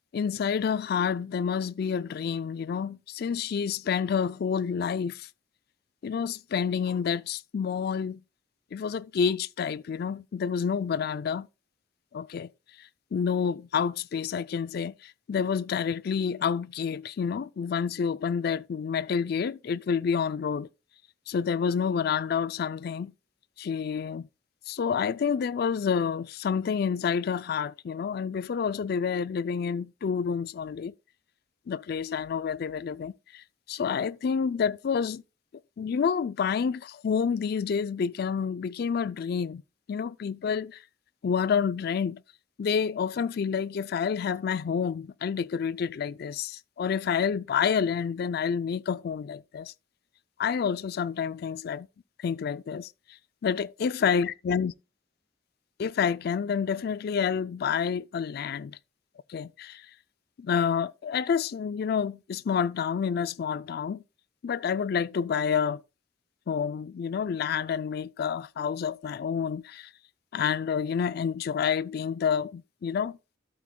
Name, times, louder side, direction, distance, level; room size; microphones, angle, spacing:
voice 1, 0.1-5.3 6.0-8.2 8.7-11.5 12.1-12.5 12.8-20.7 21.3-23.1 23.6-24.3 24.7-30.9 31.7-35.2 35.8-39.6 39.9-40.8 41.2-42.2 42.6-49.7 50.4-51.9 52.2-52.9 53.4-54.7 55.8-58.8 59.3-59.9 60.4-64.0 64.4-65.8 66.5-69.9 70.3-73.2, left 6 dB, 50° left, 0.3 m, -29 dB
12.0 x 8.4 x 2.2 m
head